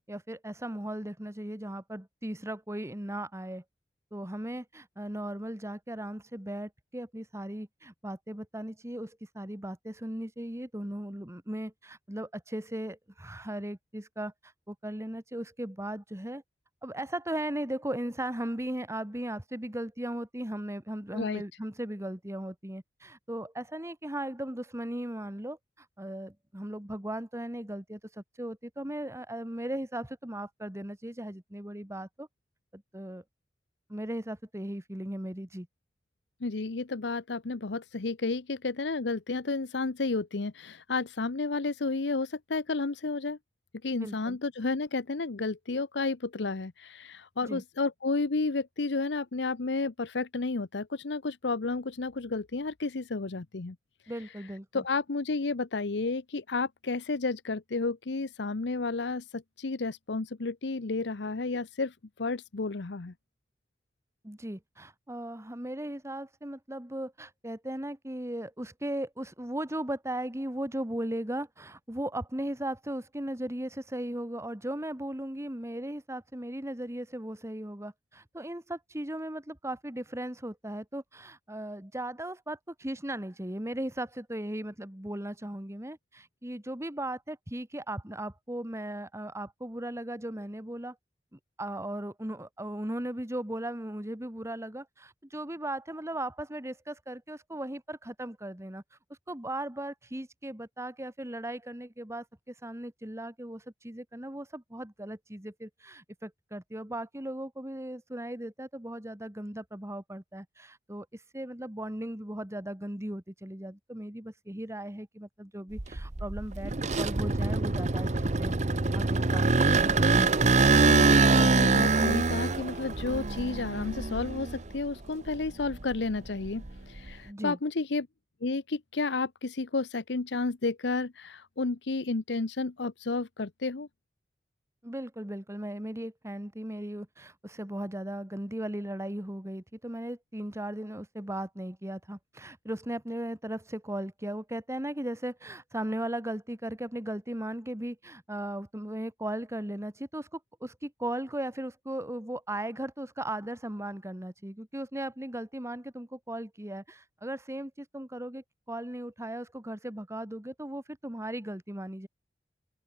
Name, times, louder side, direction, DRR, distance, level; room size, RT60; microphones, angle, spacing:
voice 1, 0.1-3.6 4.1-16.4 16.8-32.3 32.7-33.2 33.9-35.7 44.0-44.4 47.4-47.6 54.1-54.8 64.2-91.0 91.3-118.5 118.9-120.3 127.3-127.6 134.8-162.1, right 1 dB, 15° right, 1.9 m, -37 dB
voice 2, 36.4-43.4 43.8-53.8 54.2-54.5 54.7-63.1 120.8-121.1 121.4-128.1 128.4-133.9, left 3 dB, 90° left, 0.8 m, -32 dB
sound 1, 115.8-124.8 125.3-127.1, right 3 dB, 40° right, 1.0 m, -24 dB
open air
head